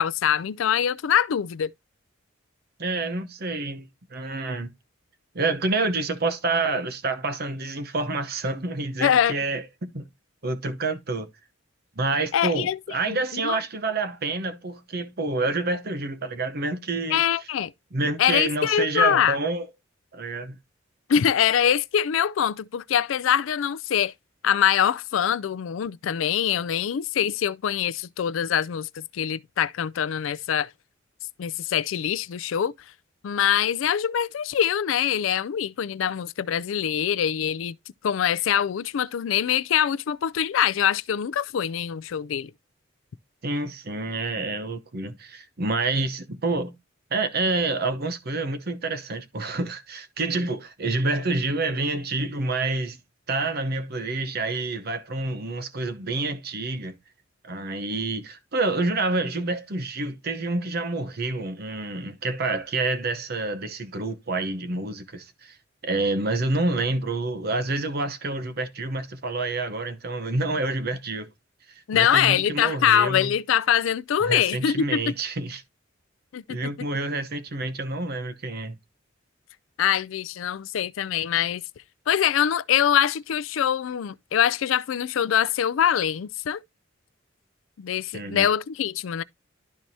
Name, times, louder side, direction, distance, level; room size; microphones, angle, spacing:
voice 1, 0.0-1.7 9.0-9.4 12.3-12.8 13.1-13.6 17.1-17.7 18.2-19.4 21.1-24.1 24.4-30.7 31.4-32.7 33.2-37.8 38.0-42.5 71.9-75.0 76.3-76.7 79.8-81.6 82.1-86.6 87.8-89.2, left 9 dB, 80° left, 0.4 m, -24 dB
voice 2, 2.8-4.7 5.3-10.1 10.4-11.3 12.0-17.2 17.9-19.7 20.1-20.6 43.4-46.7 47.1-53.0 53.3-57.0 57.4-65.5 65.8-71.3 71.7-73.3 74.2-75.6 76.5-78.8 88.1-88.5, right 3 dB, 50° right, 0.9 m, -28 dB
12.0 x 4.5 x 2.7 m
head